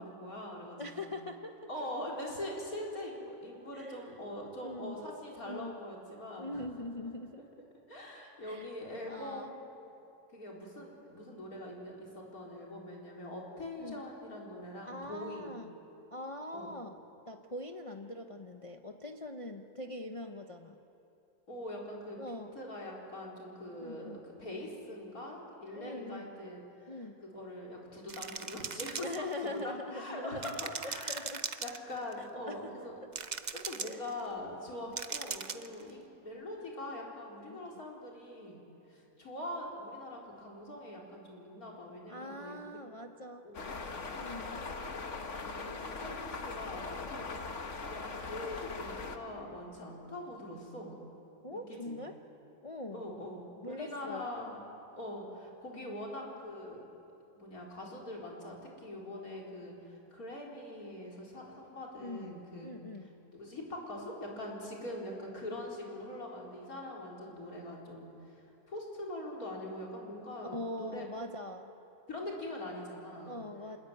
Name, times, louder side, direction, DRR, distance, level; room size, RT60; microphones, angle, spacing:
voice 1, 0.0-1.1 1.7-6.6 7.9-9.6 10.3-15.6 16.5-16.7 21.5-22.2 22.5-26.9 27.2-31.2 31.6-32.9 33.6-38.6 38.9-42.5 43.4-43.9 44.3-45.0 45.2-51.0 51.7-52.0 52.9-54.6 54.9-56.8 57.4-62.7 63.3-68.1 68.7-71.0 72.1-73.4, left 1 dB, 65° left, -2 dB, 4.8 m, -43 dB
voice 2, 0.8-1.6 3.7-4.1 4.6-5.0 5.4-5.7 6.3-7.5 8.4-8.7 9.0-9.6 13.8-14.1 14.8-15.7 16.1-17.0 17.3-20.8 22.2-22.6 23.8-24.2 25.8-26.3 26.9-27.2 29.0-30.6 30.8-31.4 32.2-32.8 33.8-34.2 34.8-34.9 37.5-37.8 42.1-43.5 44.2-44.6 51.4-52.1 52.6-53.1 53.6-54.3 55.7-55.9 62.0-62.3 62.6-63.1 70.5-71.7 73.2-73.8, left 1 dB, 25° left, 4 dB, 0.9 m, -43 dB
sound 1, 28.1-29.6 30.4-32.1 33.1-34.1 35.0-35.8, right 5 dB, 35° right, 0.8 m, -39 dB
sound 2, 43.5-49.2, left 3 dB, 50° left, 1.8 m, -40 dB
26.0 x 22.0 x 9.3 m, 2.8 s
omnidirectional pair, 1.6 m